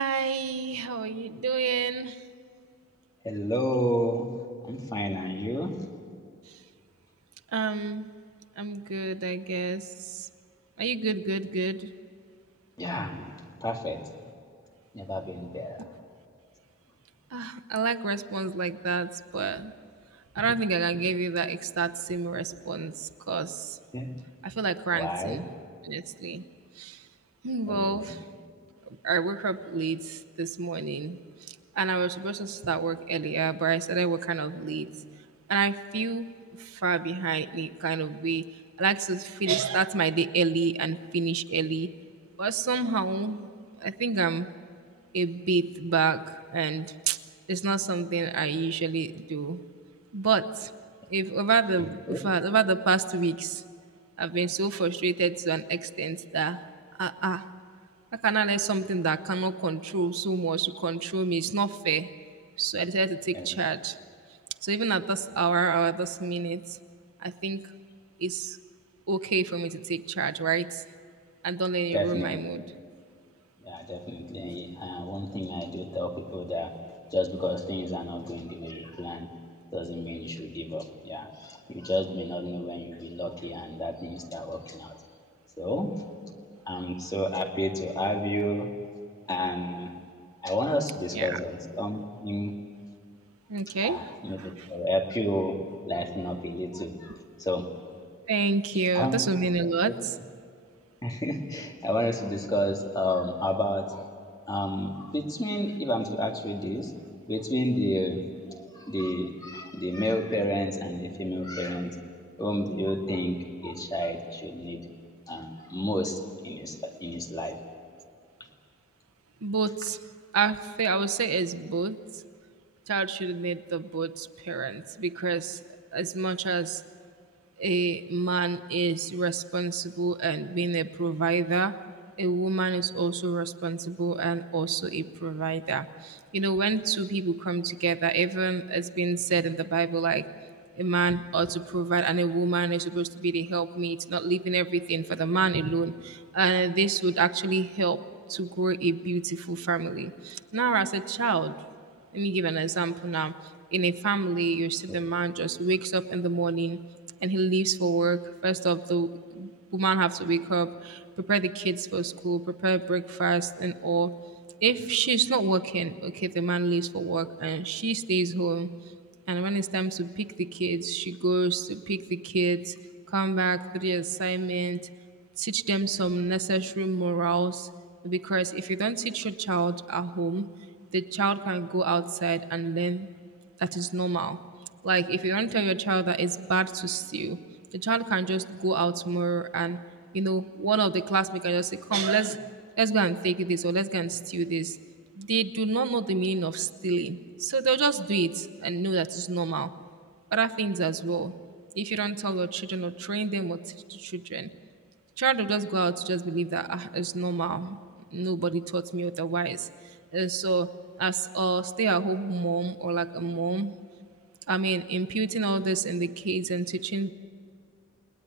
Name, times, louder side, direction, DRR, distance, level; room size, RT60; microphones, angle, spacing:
voice 1, 0.0-2.2 4.6-4.7 7.5-8.1 8.6-10.3 10.8-11.9 15.8-15.9 17.3-19.7 20.3-23.8 24.4-25.5 25.8-26.4 26.8-27.0 27.4-28.2 28.9-31.2 31.8-35.2 35.5-36.3 36.6-38.5 38.8-41.9 42.4-43.5 43.8-44.5 45.1-47.2 47.5-49.6 50.1-50.7 51.1-53.6 54.2-56.6 57.0-57.4 58.2-62.1 62.6-64.0 64.6-66.8 67.2-67.7 68.2-68.6 69.1-70.8 71.4-72.6 91.1-91.4 93.5-94.0 94.4-94.7 98.3-99.9 119.4-120.0 120.3-122.0 122.9-125.6 125.9-126.8 127.6-131.7 132.2-140.2 140.8-148.0 148.3-151.5 152.1-153.3 153.7-156.8 157.2-161.0 161.3-164.1 164.6-168.7 169.3-172.7 173.1-174.8 175.4-177.7 178.0-180.5 180.9-183.1 183.6-184.4 184.8-187.4 187.7-189.8 190.1-192.4 192.8-194.8 195.2-199.7 200.3-201.3 201.7-204.5 205.2-207.8 208.1-209.7 210.1-210.7 211.0-213.7 214.5-217.1, right 4 dB, 90° right, 11 dB, 0.9 m, -28 dB
voice 2, 3.2-4.3 4.6-5.7 12.8-13.3 13.6-14.2 14.9-15.8 23.9-24.1 24.9-25.4 27.7-28.1 52.1-52.2 63.3-63.5 71.9-72.3 73.6-76.7 77.1-79.3 79.7-84.9 85.6-86.0 86.7-88.7 89.3-89.9 90.4-92.5 93.8-95.6 95.9-97.7 98.9-99.2 99.8-99.9 101.0-104.1 104.5-106.9 107.3-108.2 108.5-112.0 112.4-113.4 113.6-114.8 115.3-116.2 116.4-117.6 154.9-155.0, equal, 20° left, 2 dB, 2.2 m, -31 dB
29.5 x 19.0 x 9.5 m, 2.3 s
head